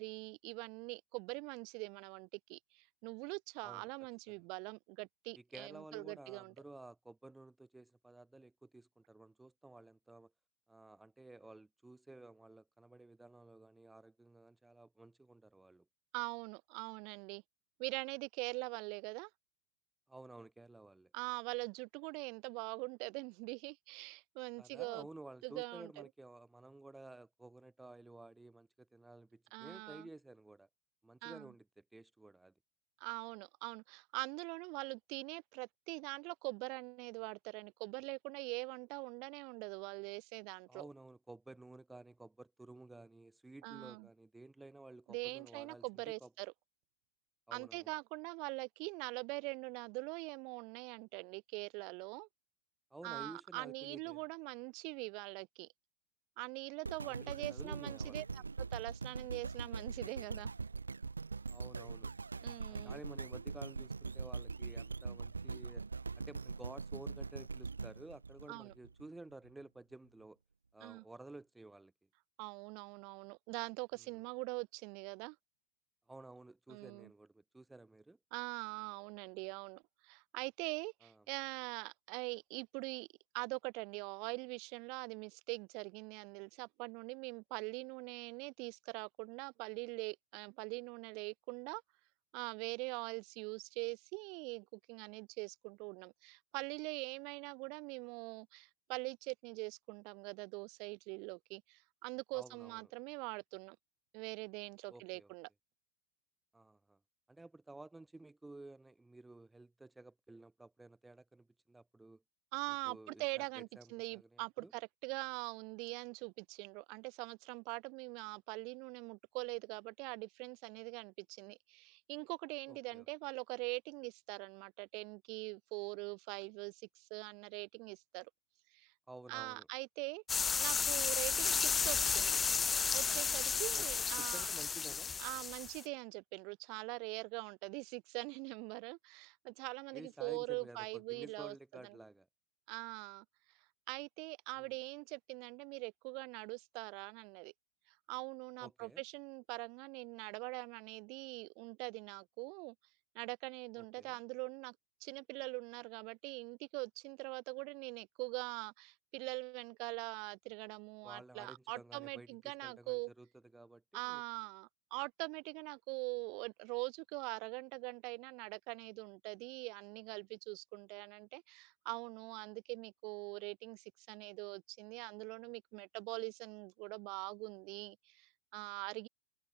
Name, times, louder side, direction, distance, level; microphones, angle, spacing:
voice 1, 0.0-6.5 16.1-17.4 17.8-19.3 21.1-25.1 25.4-26.1 29.5-30.1 31.2-31.5 33.0-40.8 43.6-44.1 45.1-46.5 47.5-52.3 53.0-55.7 56.4-60.5 62.4-63.0 68.5-68.7 70.8-71.0 72.4-75.4 76.7-77.1 78.3-83.1 83.3-91.8 92.3-103.8 104.1-105.5 112.5-128.3 128.7-128.9 129.3-132.4 132.9-134.5 135.2-141.5 141.8-142.0 142.7-143.3 143.9-147.5 148.1-152.7 153.2-154.8 155.0-163.1 163.9-179.1, right 32 dB, 45° right, 1.8 m, -43 dB
voice 2, 5.3-10.3 10.7-15.9 20.1-21.1 24.6-30.7 31.0-32.5 40.7-46.3 47.5-47.9 52.9-54.2 57.0-58.4 61.5-62.1 62.7-65.8 66.2-70.4 70.7-71.9 74.0-74.2 76.1-78.2 81.0-81.2 102.3-102.9 104.9-105.3 106.5-107.0 107.3-112.2 112.7-114.7 122.7-123.1 129.1-129.7 133.7-135.1 139.9-142.3 144.6-144.8 148.6-149.0 153.8-154.2 161.0-163.3 163.5-164.2, right 2 dB, 5° right, 5.6 m, -54 dB
sound 1, 56.9-69.1 69.6-69.7, right 4 dB, 75° right, 0.8 m, -42 dB
sound 2, 130.3-135.8, left 6 dB, 15° left, 0.4 m, -33 dB
figure-of-eight pair, 90°, 0 cm